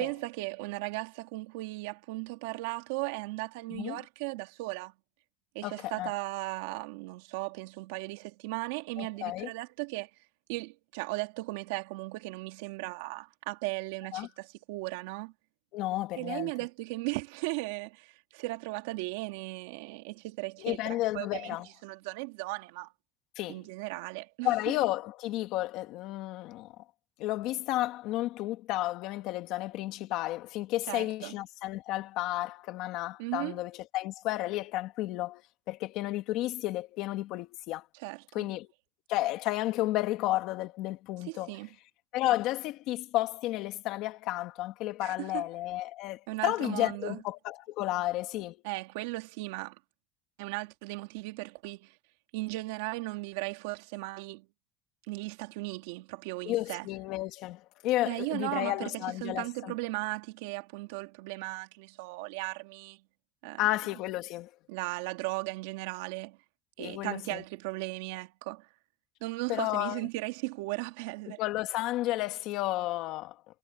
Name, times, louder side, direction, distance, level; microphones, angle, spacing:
voice 1, 0.0-4.9 5.5-10.1 10.5-15.3 16.1-21.6 21.8-22.9 23.5-24.5 30.9-31.3 33.2-33.6 37.9-38.5 41.2-41.7 45.0-45.4 46.3-47.2 48.6-49.8 50.4-52.0 52.3-54.5 55.1-56.9 58.0-63.0 63.4-63.6 64.7-66.4 66.8-68.7 69.2-71.4, right 22 dB, 85° right, 3.0 m, -37 dB
voice 2, 5.6-6.1 9.0-9.5 14.1-14.3 15.7-16.5 20.6-21.7 23.3-23.6 24.4-26.7 27.2-35.4 35.7-37.8 38.3-38.7 39.1-41.5 42.1-48.6 56.4-59.7 63.6-64.5 66.8-67.4 69.5-70.0 71.4-73.3, left 16 dB, 50° left, 1.6 m, -32 dB
cardioid pair, 170°, 0 cm